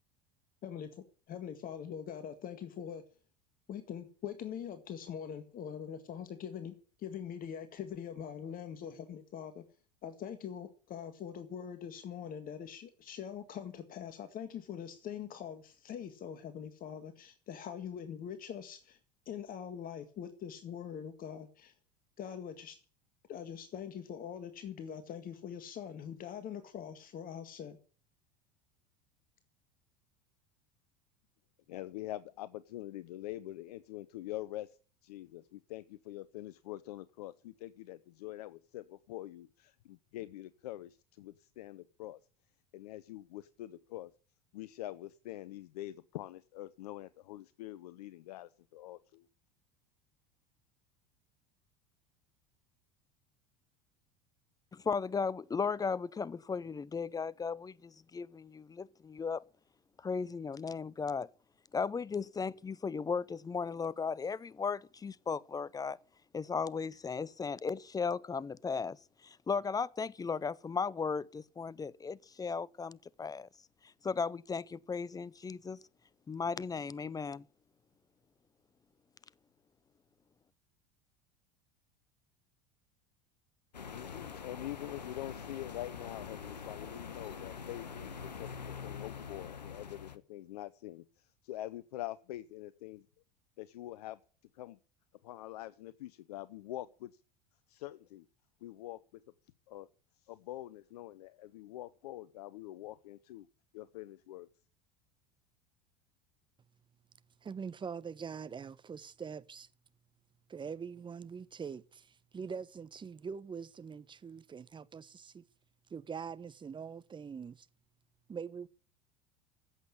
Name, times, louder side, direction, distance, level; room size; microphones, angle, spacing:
voice 1, 0.6-3.0 3.7-9.6 10.0-19.0 19.3-21.7 22.2-22.8 23.3-27.8, left 8 dB, 45° left, 1.8 m, -43 dB
voice 2, 31.7-42.2 42.7-44.1 44.5-49.3 83.8-93.1 93.6-94.2 94.5-94.8 95.2-97.2 97.7-98.2 98.6-99.2 99.7-99.9 100.2-103.5 103.7-104.5, left 15 dB, 70° left, 0.7 m, -45 dB
voice 3, 54.7-59.4 60.0-61.3 61.7-66.0 66.3-69.0 69.2-73.5 74.0-75.8 76.3-77.4, left 5 dB, 15° left, 0.7 m, -36 dB
sound 1, 83.7-90.2, left 6 dB, 90° left, 1.1 m, -45 dB
voice 4, 107.4-109.7 110.5-115.4 115.9-117.7 118.3-118.7, right 6 dB, 20° right, 1.1 m, -43 dB
14.5 x 8.2 x 9.8 m
hypercardioid pair, 75°, 21 cm